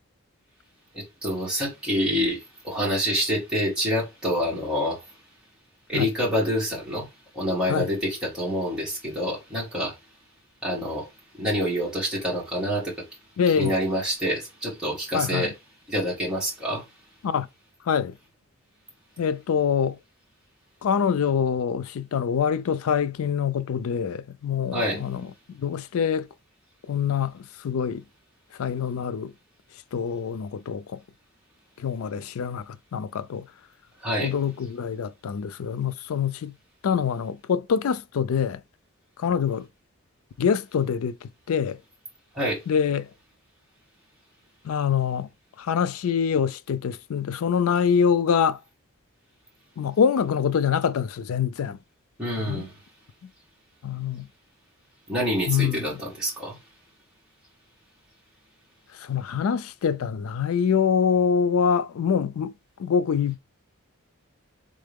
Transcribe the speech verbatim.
えっと、さっきお話ししてて、ちらっとあの、エはい。リカ・バドゥさんのお名前はい。が出てきたと思うんですけど、なんか、あの、何を言おうとしてたのかなとかきええ、気になりまして、ちょっとお聞かせはいはい。いただけますか？あ、はい。えっと、彼女を知ったの割と最近のことで、はい。もう、あの、どうしてこんなすごい才能のある人のことをこ今日まで知らなかったのかとはい。驚くぐらいだったんですが、まあ、その知ったのは、あの、ポッドキャストで彼女がゲストで出てて、はい。で、あの、話をしてて、でその内容が、まあ、音楽のことじゃなかったんですよ、全然。うん。あの、何についてだっうん、たんですか？その話してた内容は、もう、ごく一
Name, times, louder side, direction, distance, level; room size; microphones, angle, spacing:
voice 1, 0.9-5.0 5.9-7.1 7.3-10.0 10.6-11.1 11.3-13.0 13.6-15.5 15.9-16.8 24.7-25.0 34.0-34.3 42.3-42.6 52.2-52.8 55.1-56.6, equal, 5° right, 1.9 m, -27 dB
voice 2, 13.4-13.7 15.1-15.5 17.2-17.5 17.9-18.1 19.2-20.0 20.8-26.3 26.9-28.0 28.6-29.3 29.9-31.0 31.8-33.5 34.2-36.5 36.8-38.6 39.2-39.7 40.4-41.8 42.7-43.1 44.6-45.3 45.6-48.6 49.8-51.8 52.4-52.7 53.2-53.3 53.8-54.3 55.5-55.8 59.0-62.5 62.8-63.4, left 7 dB, 85° left, 0.4 m, -25 dB
3.9 x 3.6 x 3.5 m
head